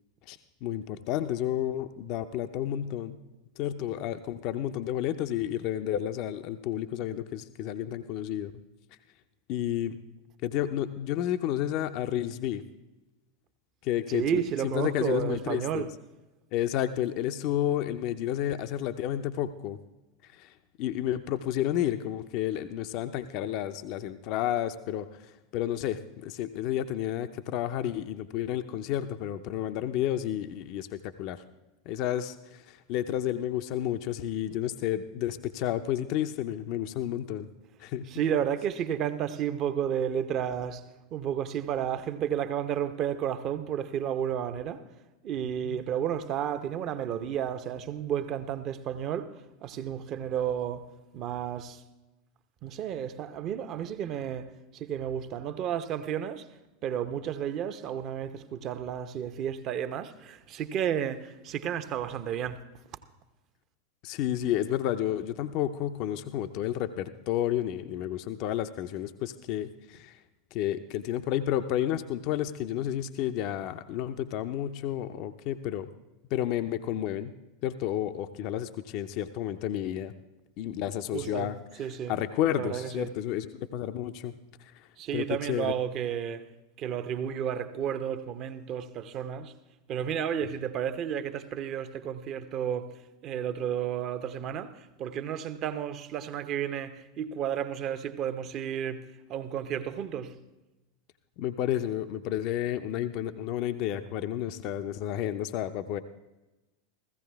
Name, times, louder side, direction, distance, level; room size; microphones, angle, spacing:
voice 1, 0.3-3.2 3.6-8.5 9.5-10.0 10.4-12.6 13.8-15.9 16.5-19.8 20.3-20.5 20.8-31.4 31.9-37.5 37.8-38.1 45.4-45.8 64.0-70.2 70.5-75.9 76.3-77.3 77.6-80.1 80.6-81.6 82.1-84.3 84.6-84.9 85.1-85.7 101.4-106.0, left 11 dB, 50° left, 0.5 m, -31 dB
voice 2, 14.1-15.9 38.1-40.8 41.1-44.8 45.2-49.3 49.6-51.8 52.6-56.5 56.8-62.6 81.1-82.2 82.5-83.1 85.0-86.5 86.8-89.5 89.9-100.4, right 9 dB, 40° right, 0.9 m, -32 dB
15.5 x 15.0 x 3.5 m
figure-of-eight pair, 85°, 0 cm